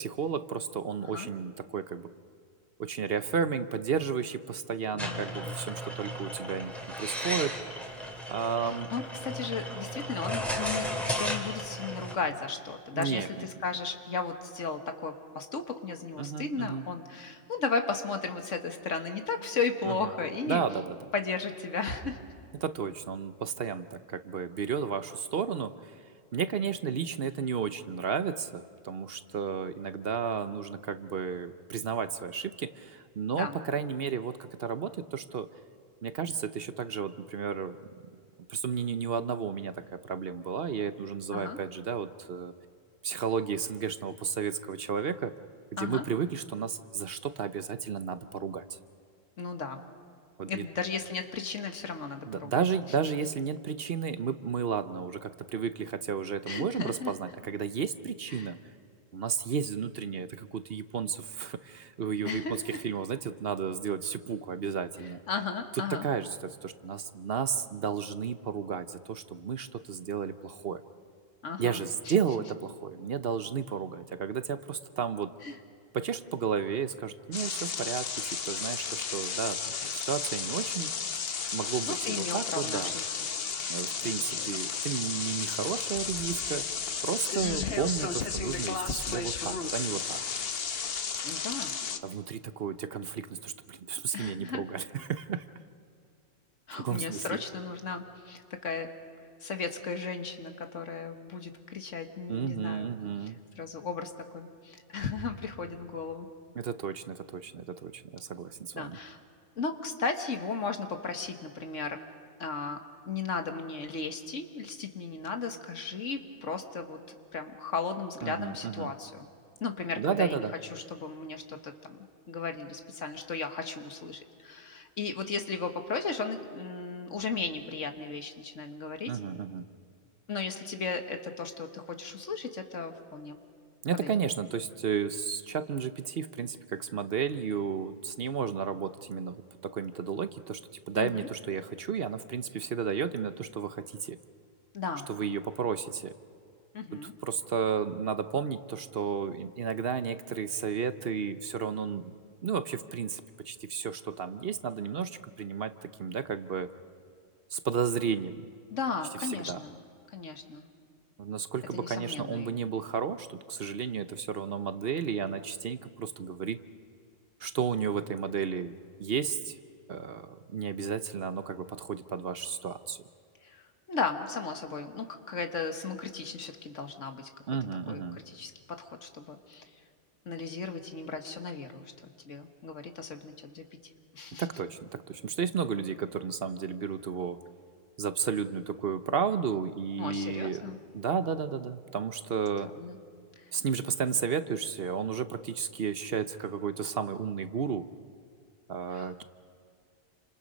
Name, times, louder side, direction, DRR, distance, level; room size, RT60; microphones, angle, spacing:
voice 1, 0.0-2.1 2.8-6.7 7.0-7.6 8.3-8.9 12.9-13.5 16.2-16.9 19.8-20.0 20.5-21.0 22.6-26.0 26.3-35.5 36.0-37.8 38.5-42.5 43.0-45.3 45.7-48.6 50.4-50.7 52.3-58.6 59.1-65.2 65.9-70.8 71.6-75.3 75.9-80.9 81.5-82.9 83.7-86.7 87.0-90.2 92.0-95.4 96.7-97.4 102.3-103.4 106.5-109.0 118.2-118.9 120.0-120.5 129.1-129.7 133.8-140.6 140.9-144.2 145.1-146.1 146.9-152.2 152.4-156.7 157.5-158.4 159.3-159.6 161.2-166.7 167.4-169.6 169.9-173.0 177.5-178.2 184.3-187.4 188.0-190.6 190.9-192.7 193.5-197.9 198.7-199.2, right 7 dB, 55° right, 12 dB, 1.0 m, -33 dB
voice 2, 4.9-5.4 8.6-20.6 21.1-22.2 33.3-33.6 41.3-41.6 45.8-46.0 49.4-49.8 50.5-52.6 56.5-57.1 58.3-58.5 62.3-62.8 65.3-66.1 71.4-72.3 75.4-75.6 81.8-82.9 83.2-83.3 83.9-84.6 87.4-87.8 91.2-91.7 94.1-94.6 96.7-98.9 99.4-102.9 103.6-106.3 108.7-109.2 109.6-112.0 112.4-119.3 119.6-120.5 120.7-122.0 122.3-129.1 130.3-133.4 133.9-134.1 141.0-141.3 144.7-145.1 146.7-147.1 158.7-159.8 160.1-160.7 161.7-162.6 173.4-177.3 177.9-179.6 180.3-181.9 182.3-183.6 184.1-184.5 190.0-190.8 192.7-193.0 193.4-193.5 198.9-199.2, left 5 dB, 90° left, 7 dB, 1.8 m, -35 dB
sound 1, 5.0-12.2, equal, ahead, 2.5 m, -35 dB
sound 2, 77.3-92.0, left 6 dB, 55° left, 1.1 m, -33 dB
29.0 x 26.0 x 5.3 m, 2.4 s
omnidirectional pair, 1.2 m